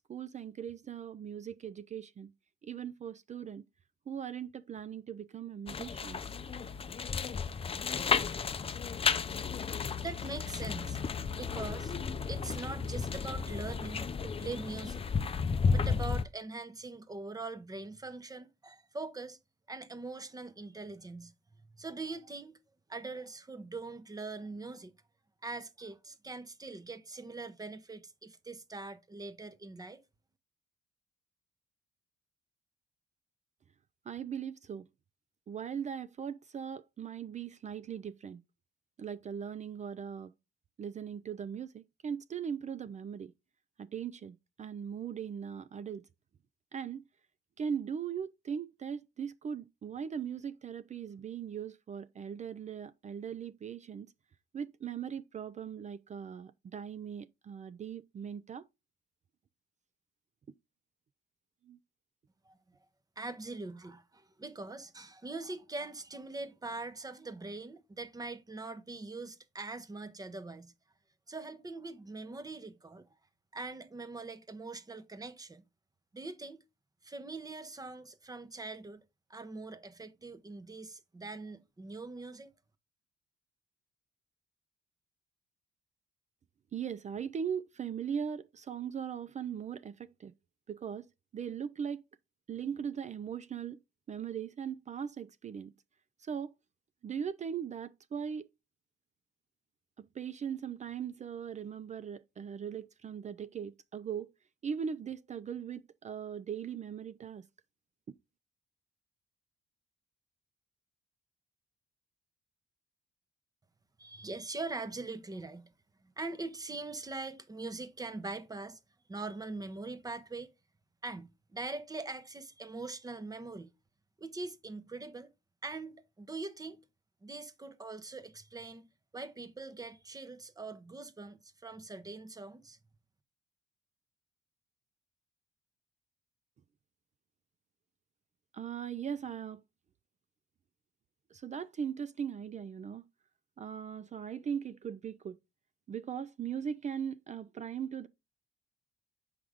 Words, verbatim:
Schools encourage the music education even for students who aren't planning to become a musician. That makes sense because it's not just about learning to play music, but about enhancing overall brain function, focus, and emotional intelligence. So, do you think adults who don't learn music as kids can still get similar benefits if they start later in life? I believe so. While the efforts uh, might be slightly different, like a learning or a listening to the music can still improve the memory, attention, and mood in uh, adults. And can do you think that this could why the music therapy is being used for elderly elderly patients with memory problem like uh, dime- uh, dementia? Absolutely. Because music can stimulate parts of the brain that might not be used as much otherwise. So, helping with memory recall and memo- like emotional connection. Do you think familiar songs from childhood are more effective in this than new music? Yes, I think familiar songs are often more effective because they look like linked to the emotional memories and past experience. So, do you think that's why a patient sometimes uh, remember uh, relics from the decades ago, even if they struggle with a daily memory task? Yes, you're absolutely right. And it seems like music can bypass normal memory pathway and directly access emotional memory, which is incredible. And do you think this could also explain why people get chills or goosebumps from certain songs? Uh, yes, I, so that's interesting idea, you know. Uh, so I think it could be good because music can uh, prime to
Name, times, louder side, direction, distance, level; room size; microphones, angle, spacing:
voice 1, 0.1-2.3 2.6-3.6 4.1-6.2 34.1-34.9 35.5-38.4 39.0-40.3 40.8-43.3 43.8-46.0 46.7-47.0 47.6-54.1 54.5-58.6 61.6-61.8 86.7-90.3 90.7-91.1 91.3-92.0 92.5-93.8 94.1-95.7 96.2-96.5 97.0-98.5 100.0-104.3 104.6-107.4 138.5-139.6 141.3-143.0 143.6-145.4 145.9-148.1, right 7 dB, 35° right, 0.4 m, -39 dB
sound 1, 5.7-16.2, left 5 dB, 30° left, 0.5 m, -33 dB
voice 2, 10.0-11.0 11.4-11.9 12.3-15.1 15.7-19.4 19.7-21.3 21.7-22.6 22.9-24.9 25.4-30.0 62.4-62.6 63.2-70.7 71.3-73.1 73.5-75.6 76.1-76.6 77.0-79.0 79.3-82.5 114.0-115.7 116.0-118.8 119.1-120.5 121.0-123.7 124.2-125.3 125.6-126.8 127.2-128.9 129.1-132.8, right 3 dB, 20° right, 0.8 m, -42 dB
6.0 x 5.0 x 3.5 m
cardioid pair, 90°, 20 cm